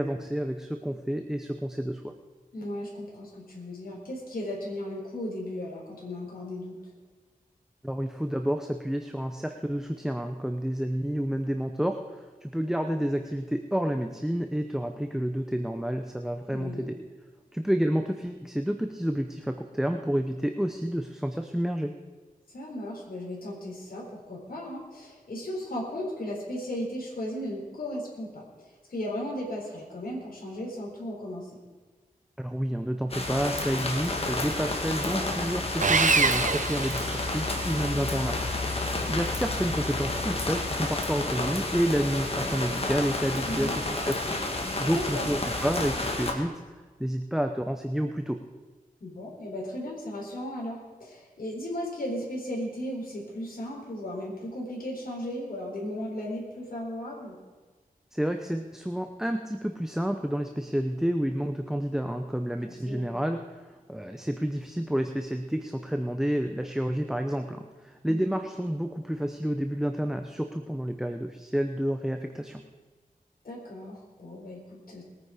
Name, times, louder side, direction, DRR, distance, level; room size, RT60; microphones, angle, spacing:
voice 1, 0.0-2.1 7.8-12.0 12.4-17.0 17.5-21.9 32.4-38.8 39.1-44.3 44.8-46.5 47.0-48.4 58.1-63.6 63.9-72.6, equal, 5° right, 5 dB, 0.8 m, -29 dB
voice 2, 2.5-6.8 16.5-16.9 22.5-31.6 43.5-43.8 44.9-45.3 49.0-57.4 62.6-63.1 68.1-68.3 73.4-75.0, left 1 dB, 75° left, -3 dB, 3.9 m, -36 dB
sound 1, 33.1-46.3, left 2 dB, 40° left, 1.9 m, -30 dB
Sawing, 35.8-37.7, right 4 dB, 55° right, 0.8 m, -25 dB
21.0 x 9.4 x 5.0 m, 1.3 s
wide cardioid pair, 95°, 15 cm